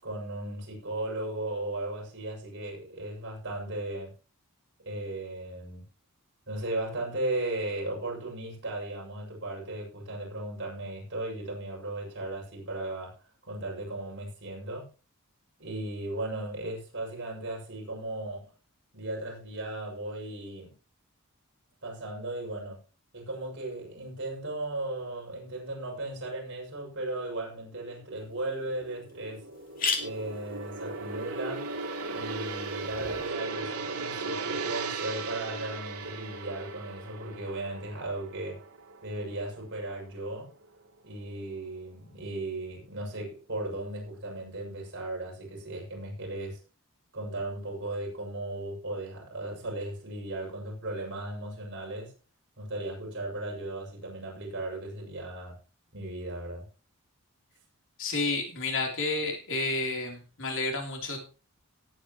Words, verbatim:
con un psicólogo o algo así, así que es bastante, eh, no sé, bastante oportunista, digamos, de tu parte, justamente preguntarme esto y yo también aprovechar así para contarte cómo me siento. Y bueno, es básicamente así como día tras día voy pasando y bueno, es como que intento, intento no pensar en eso, pero igualmente el estrés vuelve, el estrés eh, se acumula y la verdad que hay veces que no sé qué puedo hacer para realmente lidiar con eso, porque obviamente es algo que debería superar yo y, y no sé por dónde justamente empezar, así que si es que me querés contar un poco de cómo podés, solés lidiar con tus problemas emocionales, me gustaría escuchar para yo así también aplicar lo que sería mi vida, ¿verdad? Sí, mira que eh, me alegra mucho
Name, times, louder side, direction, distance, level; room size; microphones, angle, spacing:
voice 1, 0.0-4.1 4.8-5.8 6.5-14.9 15.6-18.4 18.9-20.7 21.8-22.8 23.1-29.5 30.0-31.7 32.1-38.6 39.0-40.5 41.0-46.6 47.1-52.1 52.6-55.6 55.9-56.6, right 2 dB, 55° right, 6.8 m, -36 dB
Gong, 27.6-40.0 40.4-40.6, right 3 dB, 85° right, 2.8 m, -38 dB
sound 1, 28.2-28.3 28.8-28.9 29.1-29.2 29.5-33.3, left 5 dB, 40° left, 2.2 m, -37 dB
voice 2, 58.0-61.2, left 3 dB, 60° left, 3.4 m, -30 dB
18.5 x 9.3 x 3.0 m
head